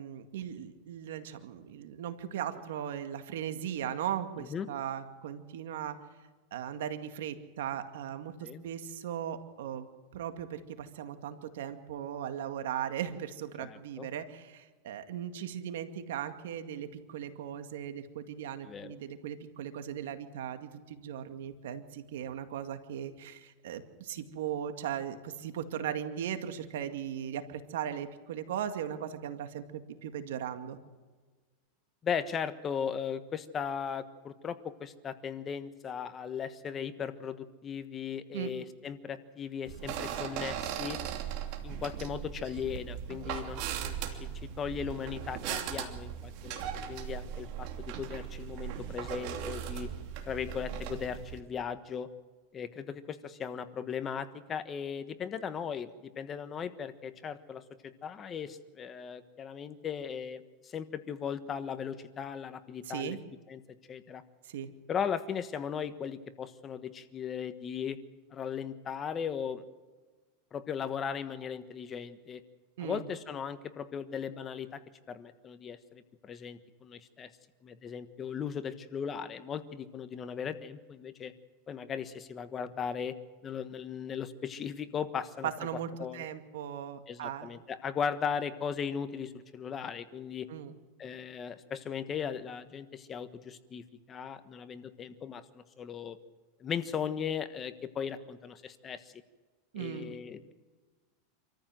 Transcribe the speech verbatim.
Mhmm, il il ciam il non più che altro, ehm, la frenesia, no, Mh-mh. questa continua, uhm, andare di fretta, uhm, molto Sì. spesso, uhm, proprio perché passiamo tanto tempo a lavorare per Certo. sopravvivere, ehm, ci si dimentica anche delle piccole cose del quotidiano È e quindi vero. delle quelle piccole cose della vita di tutti i giorni. Pensi che è una cosa che, ehm, si può ceh si può tornare indietro, cercare di riapprezzare le piccole cose, o è una cosa che andrà sempre di più peggiorando? Beh certo, uhm, questa purtroppo questa tendenza all'essere iperproduttivi e Mh. sempre attivi e sempre connessi, in qualche modo ci aliena, quindi non non ci ci toglie l'umanità che abbiamo in qualche modo. Quindi anche il fatto di goderci il momento presente, di tra virgolette "goderci il viaggio", ehm, credo che questa sia una problematica e dipende da noi, dipende da noi perché certo la società è s ehm, chiaramente è sempre più volta alla velocità, alla rapidità, Sì. all'efficienza, eccetera. Sì. Però alla fine siamo noi quelli che possono decidere di rallentare o proprio lavorare in maniera intelligente. A volte Mh. sono anche proprio delle banalità che ci permettono di essere più presenti con noi stessi, come ad esempio l'uso del cellulare. Molti dicono di non avere tempo, invece poi magari se si va a guardare nello nel nello specifico passano tre, Passano quattro molto ore tempo a esattamente, a guardare cose inutili sul cellulare. Quindi, Mh. ehm, spesso e volentieri la la gente si autogiustifica non avendo tempo, ma sono solo menzogne, ehm, che poi raccontano a se stessi. Ehm Mh.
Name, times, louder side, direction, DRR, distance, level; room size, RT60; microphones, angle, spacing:
voice 1, 0.0-6.0 6.5-9.9 10.1-30.8 38.3-38.5 62.8-63.2 64.4-64.7 72.8-73.1 85.4-87.5 90.5-90.7 99.7-100.2, right 9 dB, 80° right, 8 dB, 2.1 m, -38 dB
voice 2, 13.6-14.1 18.6-18.9 32.0-41.0 41.6-49.9 50.3-52.1 52.5-63.2 63.5-63.6 63.9-64.2 64.9-68.0 68.3-69.6 70.5-72.4 72.8-74.8 75.1-77.3 77.6-81.3 81.7-83.2 83.4-85.5 86.0-86.2 87.1-90.5 91.0-96.2 96.6-99.1 99.7-100.5, left 7 dB, 25° left, 11 dB, 1.3 m, -37 dB
sound 1, 39.7-51.4, right 9 dB, 50° right, 3.0 m, -38 dB
26.5 x 14.0 x 7.7 m, 1.3 s
supercardioid pair, 140°, 0 cm